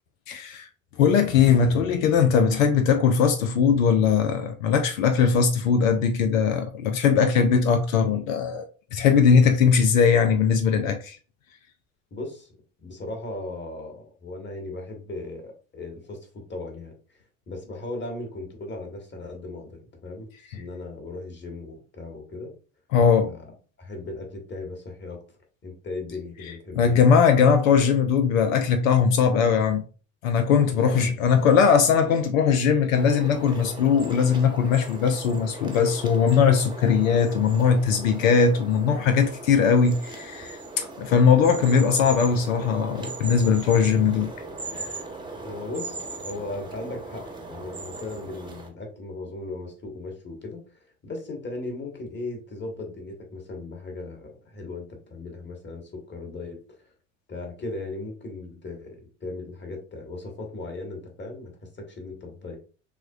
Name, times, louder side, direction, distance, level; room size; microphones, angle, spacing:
voice 1, 0.3-0.7 1.0-8.6 8.9-11.2 22.9-23.3 26.8-29.8 30.2-44.3, left 6 dB, 85° left, 0.5 m, -20 dB
voice 2, 12.1-12.5 12.8-16.9 17.5-22.5 23.2-25.2 25.6-27.0 30.7-31.2 45.4-50.6 51.0-56.8 57.3-62.6, left 2 dB, 30° left, 1.5 m, -37 dB
sound 1, 33.0-48.7, right 2 dB, 10° right, 1.0 m, -38 dB
6.0 x 2.1 x 2.4 m
hypercardioid pair, 70°, 39 cm